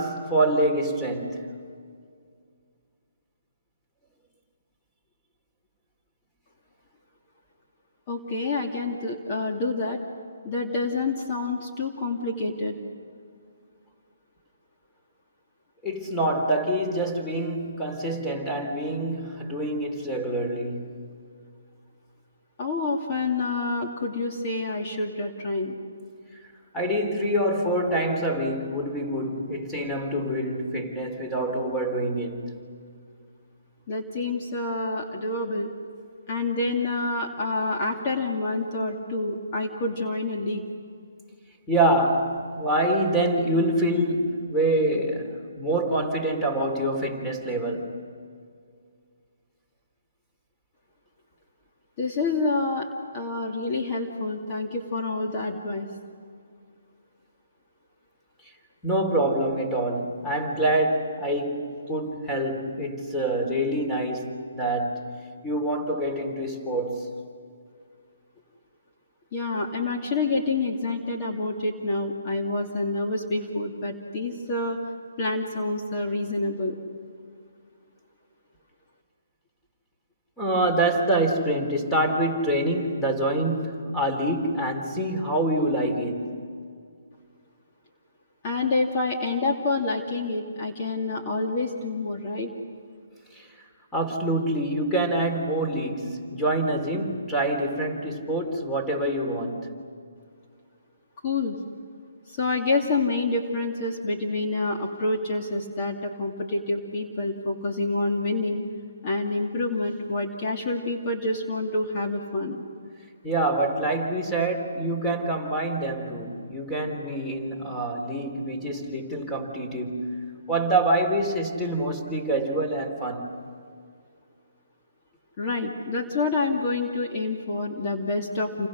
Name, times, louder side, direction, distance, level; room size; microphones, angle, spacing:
voice 1, 0.0-1.6 15.8-21.1 26.7-32.6 41.7-47.9 58.8-65.1 65.4-67.1 80.4-86.5 93.3-93.6 93.9-99.7 113.2-120.2 120.5-123.3, right 1 dB, 10° left, 3.5 m, -26 dB
voice 2, 8.1-10.0 10.4-12.8 22.6-25.8 33.9-35.7 36.3-40.6 52.0-55.9 69.3-74.8 75.2-76.8 88.4-92.5 101.2-101.6 102.3-108.6 109.0-112.6 125.4-128.7, left 3 dB, 35° left, 2.4 m, -27 dB
29.0 x 28.5 x 6.5 m
hypercardioid pair, 155°, 0 cm